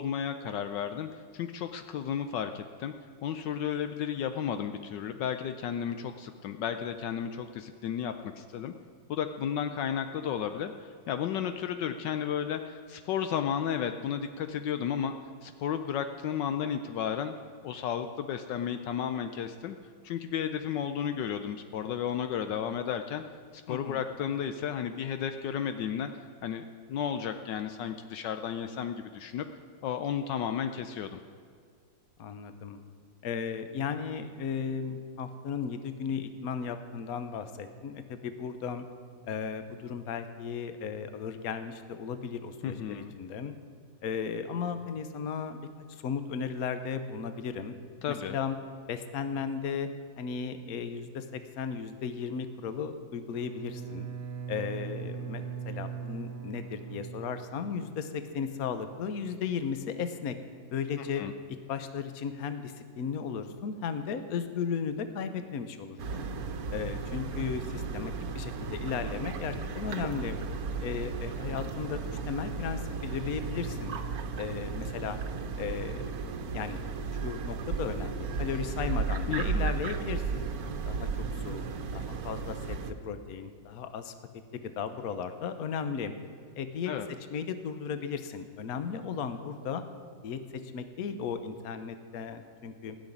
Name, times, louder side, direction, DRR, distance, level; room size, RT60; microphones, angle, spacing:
voice 1, 0.0-2.9 3.2-8.7 9.1-15.1 15.4-17.3 17.6-19.8 20.0-23.2 23.5-26.1 26.4-29.4 29.8-31.2 42.6-43.1 48.0-48.4 61.2-61.3 79.3-79.7 86.9-87.1, left 8 dB, 75° left, 8 dB, 1.3 m, -33 dB
voice 2, 23.7-24.0 32.2-32.8 33.2-38.8 39.3-43.5 44.0-47.7 48.1-48.6 48.9-49.9 50.2-54.1 54.5-60.3 60.7-61.2 61.7-66.3 66.7-70.4 70.8-72.0 72.3-74.0 74.4-75.2 75.6-76.0 76.5-76.8 77.2-80.5 80.9-81.1 81.3-82.8 83.0-84.1 84.6-86.1 86.6-86.9 87.3-89.8 90.2-90.4 90.7-93.0, left 6 dB, 60° left, 9 dB, 1.3 m, -35 dB
Bowed string instrument, 53.3-58.1, right 7 dB, 85° right, 1.7 m, -40 dB
sound 1, 66.0-82.9, right 5 dB, 60° right, 1.2 m, -34 dB
16.5 x 6.4 x 9.9 m, 2.1 s
omnidirectional pair, 2.0 m